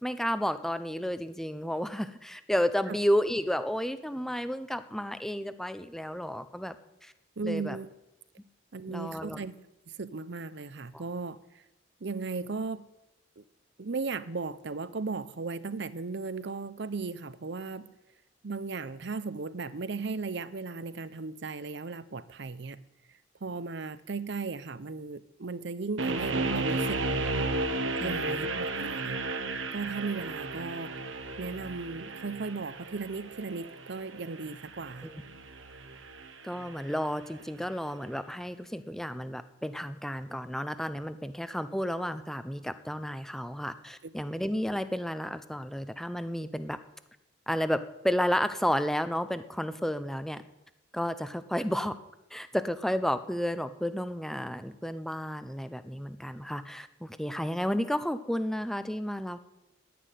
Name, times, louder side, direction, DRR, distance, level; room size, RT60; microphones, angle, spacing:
voice 1, 0.0-6.7 7.0-7.1 7.4-7.8 8.9-9.4 10.9-11.0 28.0-28.5 35.0-35.2 36.4-46.8 47.5-47.8 48.0-50.4 50.9-52.0 52.3-59.5, equal, ahead, 11 dB, 0.7 m, -32 dB
voice 2, 7.4-7.9 8.7-9.6 9.9-11.6 12.0-12.9 13.4-13.5 13.8-17.9 18.4-22.8 23.4-27.1 28.0-29.3 29.7-30.9 31.4-35.1 44.0-44.1, right 4 dB, 65° right, 15 dB, 0.7 m, -36 dB
sound 1, 26.0-37.0, right 2 dB, 80° right, 1.4 m, -34 dB
11.0 x 10.0 x 9.4 m, 0.92 s
head